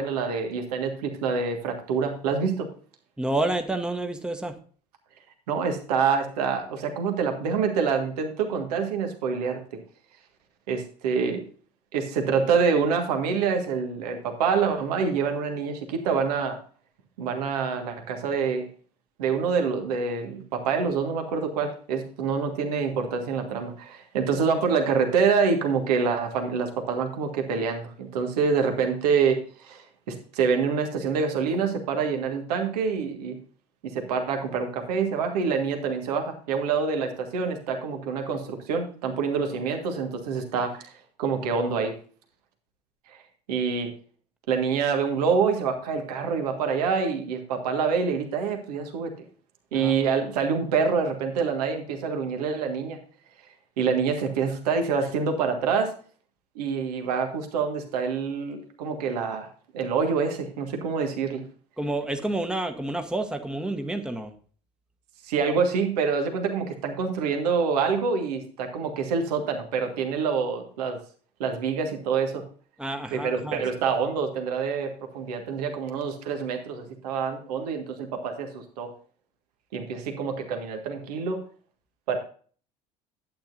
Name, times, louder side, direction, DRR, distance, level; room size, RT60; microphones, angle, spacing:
voice 1, 0.0-2.7 5.5-9.8 10.7-11.4 11.9-16.6 17.2-18.7 19.2-33.4 33.8-40.9 41.2-41.9 43.1-43.2 43.5-43.9 44.5-49.1 49.7-53.0 53.8-55.9 56.5-61.4 65.2-71.0 71.4-72.4 73.1-78.9 79.7-81.4 82.1-82.2, right 5 dB, 70° right, 5 dB, 1.6 m, -26 dB
voice 2, 3.2-4.6 49.7-49.9 61.8-64.3 72.8-73.6, right 2 dB, 5° right, 6 dB, 1.2 m, -29 dB
11.5 x 9.1 x 2.6 m, 0.43 s
figure-of-eight pair, 60°, 21 cm